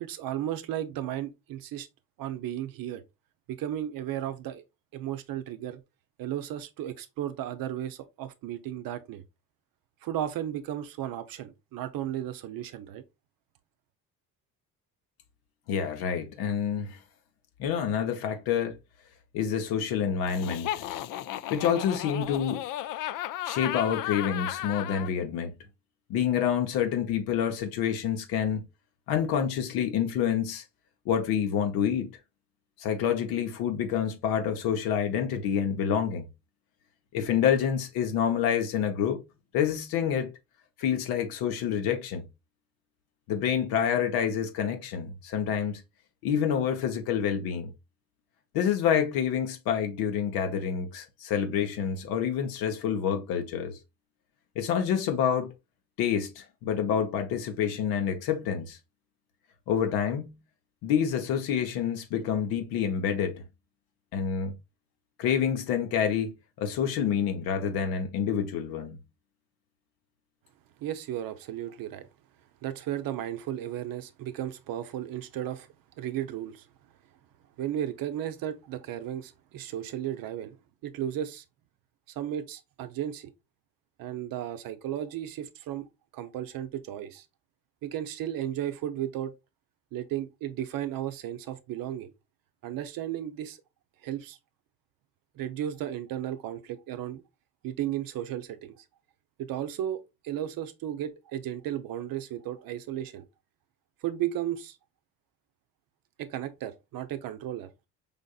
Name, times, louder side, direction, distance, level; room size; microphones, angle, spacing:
voice 1, 0.0-1.9 2.2-3.0 3.5-4.6 4.9-5.8 6.2-9.2 10.0-13.0 70.8-72.1 72.6-75.7 76.0-76.6 77.6-80.6 80.8-81.4 82.2-83.3 84.0-85.9 86.1-87.2 87.8-89.3 89.9-92.1 92.6-93.6 94.0-94.4 95.4-97.2 97.6-98.8 99.4-103.2 104.0-104.8 106.2-107.7, right 11 dB, 65° right, 0.7 m, -34 dB
voice 2, 15.7-17.0 17.6-18.8 19.3-20.7 21.5-22.6 23.4-25.5 26.1-28.7 29.1-30.6 31.1-32.1 32.8-36.3 37.1-39.2 39.5-40.3 40.8-42.3 43.3-45.8 46.2-47.7 48.5-53.8 54.6-55.5 56.0-58.8 59.7-60.4 60.8-63.4 64.1-64.5 65.2-69.0, left 8 dB, 75° left, 0.8 m, -27 dB
Laughter, 20.3-25.1, left 13 dB, 60° left, 0.4 m, -34 dB
5.0 x 2.6 x 2.3 m
supercardioid pair, 65°, 37 cm